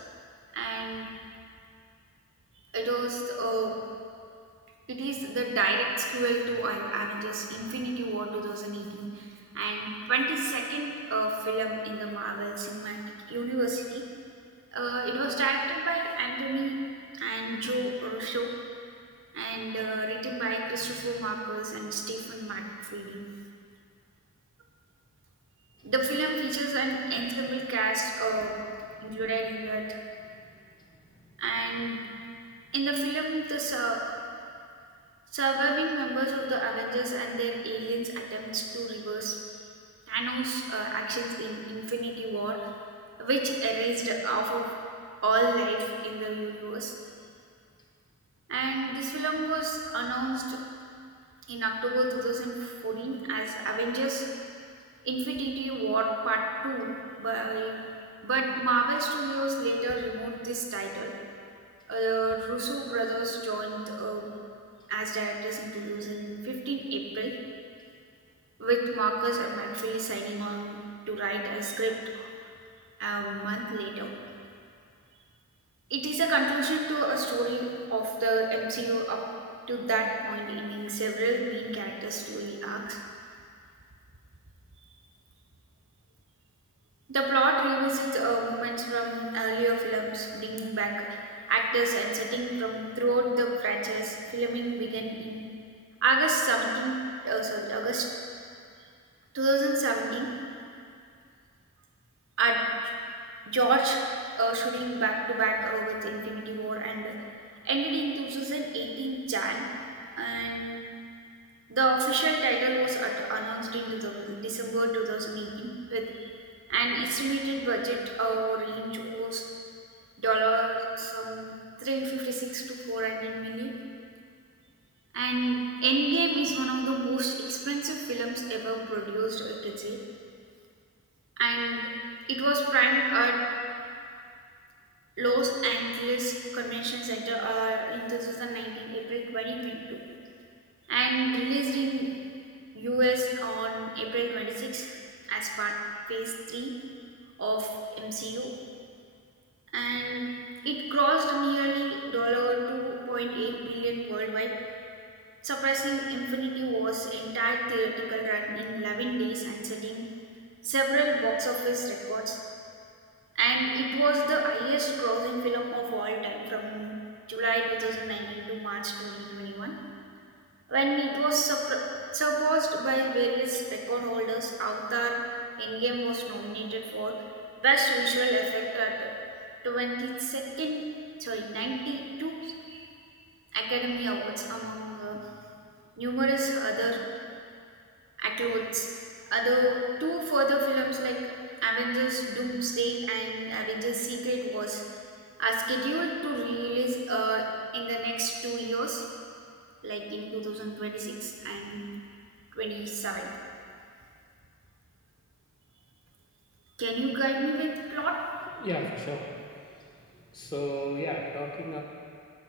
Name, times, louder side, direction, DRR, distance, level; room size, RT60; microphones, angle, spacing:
voice 1, 0.5-1.1 2.7-3.7 4.9-9.3 9.5-13.0 13.3-14.0 14.7-16.8 17.1-18.5 19.3-22.6 22.9-23.2 25.8-28.5 29.0-30.0 31.4-32.0 32.7-34.2 35.3-39.4 40.1-42.7 43.2-44.7 45.2-46.9 48.5-50.6 51.5-54.3 55.0-57.8 58.2-61.1 61.9-64.3 64.9-67.3 68.6-70.8 71.1-72.3 73.0-74.1 75.9-79.2 79.7-83.0 87.1-91.2 91.5-95.4 96.0-97.0 97.2-98.1 99.3-100.3 102.4-102.9 103.5-107.3 107.6-109.6 110.2-110.8 111.7-116.3 116.7-119.4 120.2-121.5 121.8-123.7 125.1-130.0 131.4-131.9 132.3-133.4 135.2-140.0 140.9-142.1 142.7-145.0 145.3-145.7 146.1-146.7 147.4-148.5 149.7-150.3 150.6-154.5 155.4-160.1 160.6-162.4 163.3-167.0 167.3-169.7 170.7-171.9 172.1-175.2 175.6-177.1 177.6-179.1 179.6-180.8 181.2-182.9 183.5-185.2 186.0-187.0 188.2-188.9 189.3-191.3 191.6-194.8 195.4-197.5 197.7-199.0 199.8-201.8 202.5-203.3 206.8-208.2, right 2 dB, 60° right, 3 dB, 1.0 m, -29 dB
voice 2, 208.6-209.3 209.7-209.8 210.1-211.8, equal, 20° left, -1 dB, 1.1 m, -34 dB
12.5 x 4.9 x 6.3 m, 2.3 s
head